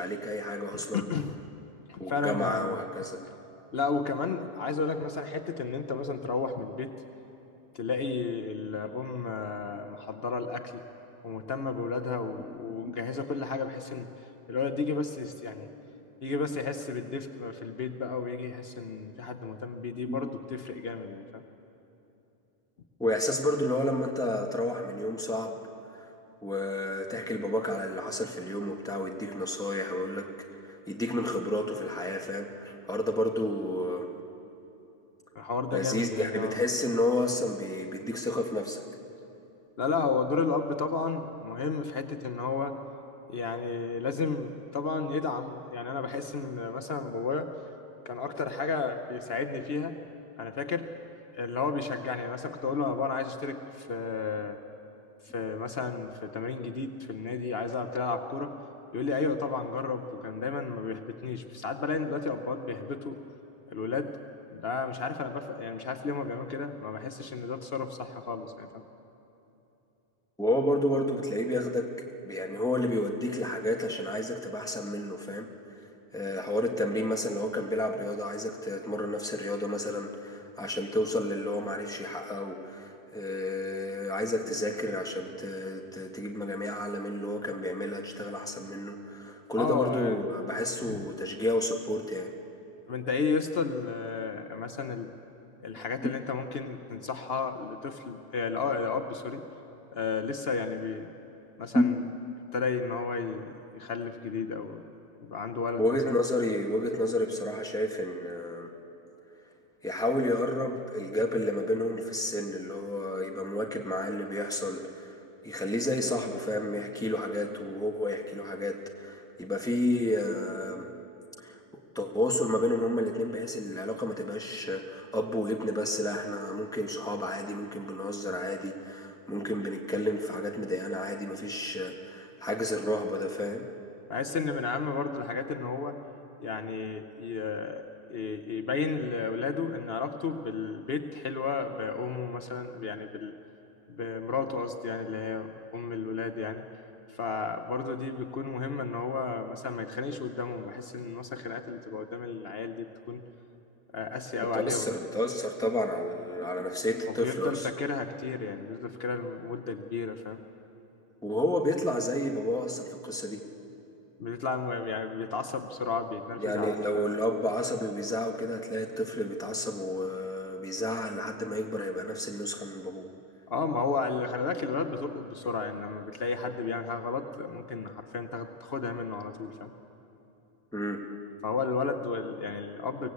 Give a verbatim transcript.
عليك اي حاجه اصلا فعلا والجامعه وهكذا. لا وكمان عايز اقول لك مثلا حته ان انت مثلا تروح من البيت تلاقي الام آه، محضره الاكل ومهتمه باولادها و- ومجهزه كل حاجه بحيث ان الولد يجي بس يس- يعني يجي بس يحس بالدفء في البيت بقى ويجي يحس ان في حد مهتم بيه، دي برضه بتفرق جامد يعني فاهم. واحساس برضو اللي هو لما انت تروح من يوم صعب وتحكي لباباك على اللي حصل في اليوم وبتاع ويديك نصايح ويقول لك يديك من خبراته في الحياه، فاهم الحوار ده برضو الحوار ده جامد لذيذ، يعني يعني اه. بتحس ان هو اصلا بي- بيديك ثقه في نفسك. لا لا هو دور الأب طبعا مهم في حتة إن هو يعني لازم طبعا يدعم. يعني أنا بحس إن مثلا بابايا كان أكتر حاجة بيساعدني فيها، أنا فاكر اللي هو بيشجعني. يعني مثلا كنت أقول له يا بابا أنا عايز أشترك في في مثلا في تمرين جديد في النادي، عايز ألعب تلعب كورة، يقول لي أيوه طبعا جرب. وكان دايما ما بيحبطنيش. بس ساعات بلاقي إن دلوقتي أبهات بيحبطوا الولاد، ده مش عارف. أنا بف... يعني مش عارف ليه هما بيعملوا كده، ما بحسش إن ده تصرف صح خالص يعني فاهم. وهو برضو برضو بتلاقيه بياخدك، يعني هو اللي بيوديك لحاجات عشان عايزك تبقى احسن منه، فاهم آه، حوار التمرين مثلا لو هو كان بيلعب رياضة عايزك تتمرن نفس الرياضة مثلا عشان توصل للي هو معرفش يحققه. آه، عايزك تذاكر عشان ت- ت- تجيب مجاميع أعلى من اللي هو كان بيعملها، تشتغل أحسن منه. كل ده برضو اه بحسه تشجيع وسبورت يعني. طب انت ايه يا اسطى ال- مثلا ال- الحاجات اللي انت ممكن تنصحها لطفل آه، لأ- لأب سوري آه لسه يعني بي مثلا ابتدى ان هو ي- يخلف جديد او يبقى عنده ولد وجهة مثلا. نظري وجهة نظري بصراحة شايف إن آه، يحاول يقرب الجاب اللي ما بينهم في السن، اللي هو يبقى مواكب معاه اللي بيحصل، يخليه زي صاحبه، فاهم يحكي له حاجات وهو يحكي له حاجات، يبقى في آه، تواصل ما بينهم هما الاتنين بحيث ان العلاقة ما تبقاش اب وابن بس، لا احنا ممكن صحاب عادي، ممكن بنهزر عادي، ممكن بنتكلم في حاجات مضايقانا عادي، مفيش آه، حاجز الرهبة ده، فاهم. بحس ان من اهم برضه الحاجات ان هو يعني ي- ي- يبين لاولاده ان علاقته بالبيت حلوه بامه مثلا، يعني بال بمراته قصدي، يعني اللي هي ام الولاد يعني. فبرضه دي بتكون مهمه ان هو مثلا ما يتخانقش قدامهم. بحس ان مثلا الخناقات اللي بتبقى قدام العيال دي بتكون آه، قاسيه قوي عليهم بتأثر يعني. بتأثر طبعا على على نفسية الطفل وبيفضل أصلا. فاكرها كتير، يعني بيفضل فاكرها لمده كبيره فاهم. وهو بيطلع زي باباه أصلا في القصة دي. بيطلع يعني بيتعصب بسرعه، بيتنرفز على يعني لو طول. الأب عصبي وبيزعق كده هتلاقي الطفل بيتعصب وبيزعق لحد ما يكبر هيبقى نفس النسخة من بابوه. اه ما هو ال- خلي بالك الولاد بتلقط بسرعة. يعني لما بتلاقي حد بيعمل حاجة غلط ممكن حرفيا تاخد- تاخدها منه على طول فاهم. امم. فهو الولد وال... يعني الأب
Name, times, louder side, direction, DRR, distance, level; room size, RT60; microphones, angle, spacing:
voice 1, 0.0-1.0 2.0-3.2 20.1-20.2 23.0-25.6 25.9-26.1 26.4-34.1 35.7-38.8 70.4-71.9 72.2-75.5 76.1-92.3 96.0-96.2 101.7-101.9 105.8-108.7 109.8-115.2 115.4-120.9 121.4-121.6 121.9-133.7 154.5-157.7 161.2-163.4 166.4-173.1 180.7-181.0, left 1 dB, 5° left, 2 dB, 1.5 m, -31 dB
voice 2, 0.9-1.4 1.9-2.8 3.7-6.9 7.7-10.8 11.2-14.1 14.5-15.7 16.2-21.4 35.3-36.6 39.8-42.7 43.3-47.5 48.1-50.0 50.4-50.9 51.4-54.6 55.2-58.5 58.9-63.2 63.7-64.2 64.5-68.8 89.6-90.2 90.9-91.0 92.9-95.1 95.6-99.5 99.9-101.3 101.6-102.0 102.5-104.8 105.2-106.1 134.1-136.0 136.4-137.8 138.1-143.3 143.9-146.6 147.1-153.2 153.9-154.9 157.0-160.4 164.2-167.1 173.5-179.7 181.4-183.1, left 5 dB, 60° left, 6 dB, 1.1 m, -33 dB
24.5 x 17.0 x 8.3 m, 2.9 s
omnidirectional pair, 1.2 m